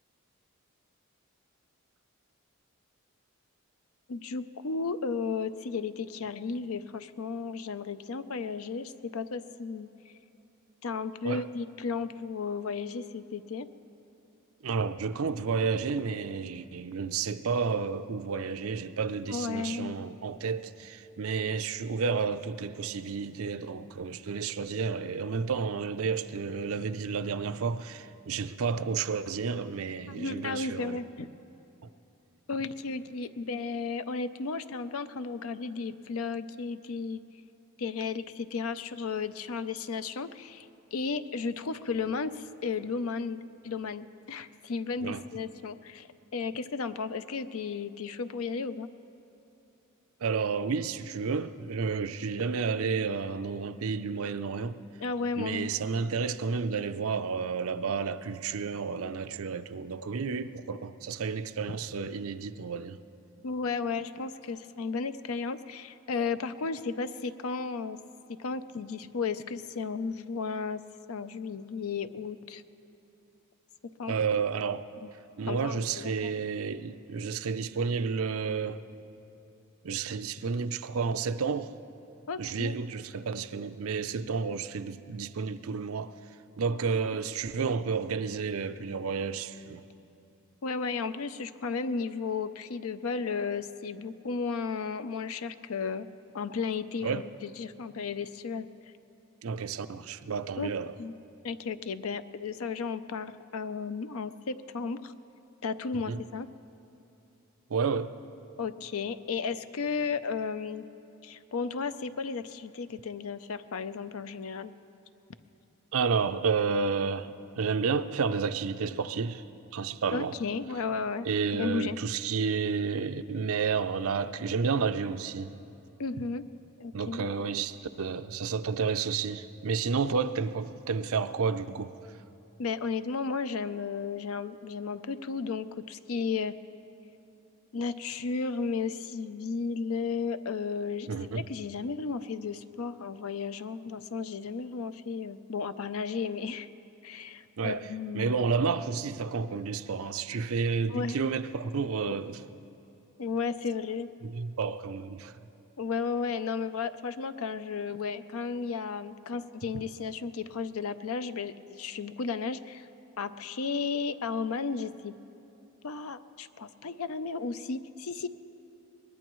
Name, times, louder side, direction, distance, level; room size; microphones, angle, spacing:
voice 1, 4.1-9.9 10.8-13.7 16.0-16.1 19.3-20.0 30.1-31.3 32.5-37.2 37.8-48.9 55.0-55.7 63.4-68.0 68.4-70.8 71.1-72.6 74.0-74.1 75.0-75.1 75.5-76.3 82.3-82.8 90.6-96.1 96.3-98.7 100.6-100.7 101.0-101.1 101.4-105.1 105.6-106.5 108.6-110.9 111.2-114.7 120.1-121.3 121.5-122.0 126.0-126.4 126.8-127.3 132.6-136.5 137.7-141.1 141.3-146.7 147.0-148.3 150.9-151.2 153.2-154.1 155.8-162.9 163.2-165.1 165.8-168.3, left 5 dB, 75° left, 0.6 m, -34 dB
voice 2, 14.6-31.0 45.0-45.2 50.2-54.8 55.4-63.0 74.1-74.9 75.4-78.8 79.8-81.7 82.4-86.1 86.6-89.9 97.0-97.2 99.4-100.9 105.9-106.2 107.7-108.1 115.9-119.4 119.7-120.3 121.2-125.6 126.9-132.0 141.1-141.4 147.6-147.9 148.1-152.4 154.2-155.3, right 5 dB, 70° right, 0.5 m, -31 dB
23.0 x 20.0 x 3.1 m
head